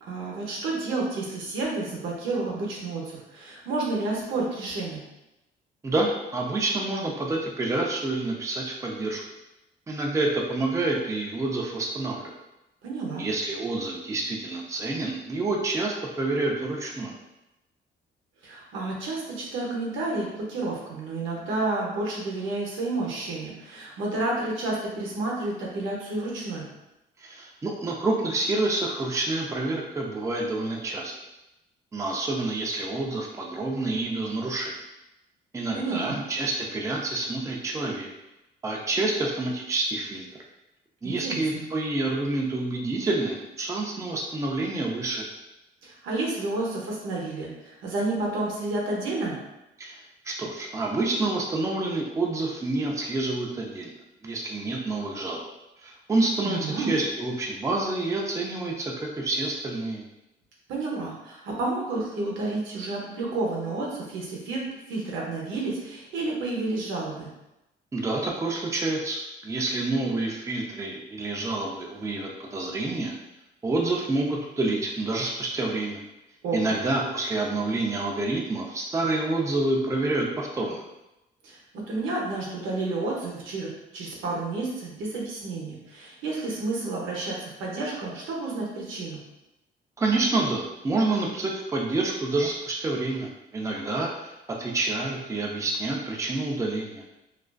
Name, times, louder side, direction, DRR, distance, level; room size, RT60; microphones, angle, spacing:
voice 1, 0.0-5.0 12.8-13.2 18.4-26.6 35.7-36.2 41.0-41.6 45.8-49.4 56.4-56.9 60.7-64.6 64.9-67.3 76.4-76.6 81.4-89.2, right 2 dB, 85° right, -3 dB, 0.7 m, -30 dB
voice 2, 5.8-9.2 9.9-12.3 13.2-17.1 27.2-31.1 31.9-34.7 35.5-38.1 38.6-40.2 41.0-45.3 49.8-53.9 54.2-55.4 55.8-60.0 67.9-73.1 73.6-76.0 76.5-80.8 90.0-97.0, right 2 dB, 15° right, -1 dB, 0.4 m, -28 dB
2.4 x 2.3 x 2.2 m, 0.93 s
cardioid pair, 90°, 20 cm